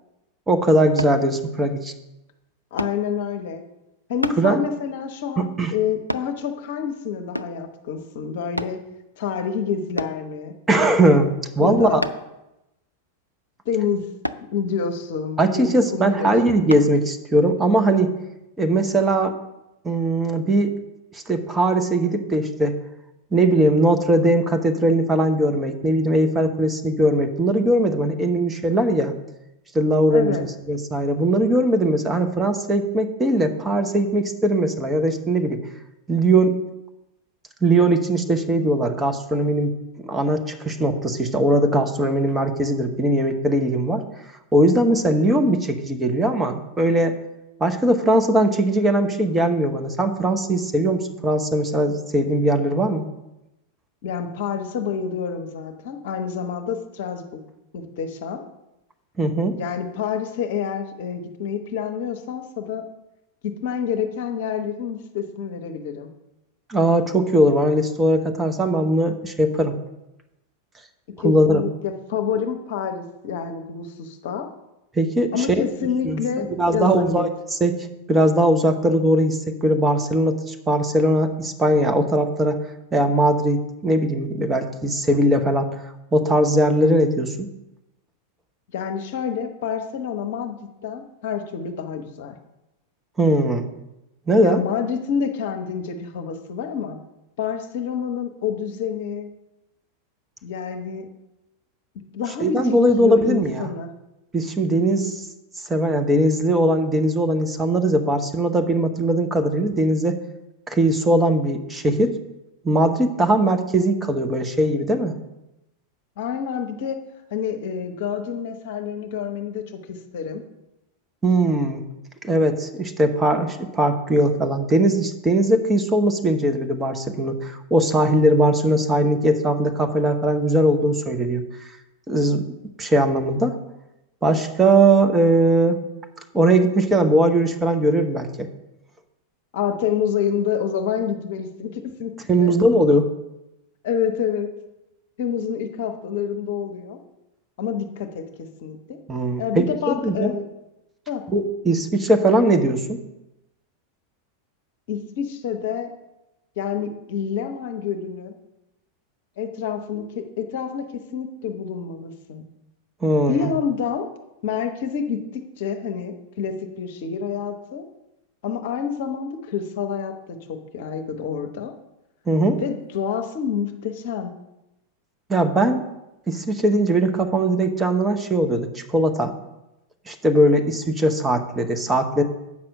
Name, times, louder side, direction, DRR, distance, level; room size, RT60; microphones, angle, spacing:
voice 1, 0.5-1.9 4.4-4.6 5.4-5.7 10.7-12.0 15.4-18.1 18.6-19.3 19.8-20.7 21.1-22.8 23.3-29.1 29.7-35.6 36.1-36.5 37.6-39.7 40.0-44.0 44.5-47.2 47.6-53.0 59.2-59.6 66.7-69.7 71.2-71.6 74.9-75.6 76.0-77.7 78.1-82.6 82.9-85.7 86.1-87.5 93.2-93.6 94.3-94.6 102.4-103.7 104.3-105.2 105.7-110.2 110.7-112.1 112.6-115.2 121.2-121.8 122.2-131.4 132.1-132.4 132.8-133.5 134.2-135.8 136.3-138.5 142.3-143.1 149.1-150.3 151.3-153.0 163.0-163.5 172.3-172.6 175.3-175.8 176.3-179.3 180.1-182.2, right 1 dB, 15° right, 5 dB, 1.1 m, -20 dB
sound 1, 1.0-1.2 2.8-3.0 4.2-4.5 6.1-6.3 7.3-7.6 8.6-8.8 10.0-10.2 12.0-12.3 14.2-14.5 16.7-16.9 17.5-17.6, equal, 90° left, 0.4 m, -28 dB
voice 2, 2.7-3.6 4.1-8.8 9.2-10.5 11.6-12.0 13.7-14.0 14.5-16.6 30.1-30.4 54.0-57.2 57.7-58.4 59.5-62.8 63.4-66.1 71.2-74.5 75.3-77.2 88.7-92.4 94.4-97.0 97.4-99.3 100.4-101.1 102.1-103.9 116.2-117.0 117.3-120.4 139.5-142.1 142.4-142.5 143.8-144.5 145.2-147.0 147.6-149.0 149.4-150.4 151.1-151.3 154.9-155.9 156.6-158.3 159.4-162.4 163.3-164.1 164.4-167.8 168.4-171.7 172.6-174.3, left 7 dB, 55° left, 6 dB, 0.9 m, -28 dB
8.5 x 6.0 x 6.5 m, 0.92 s
figure-of-eight pair, 90°, 0 cm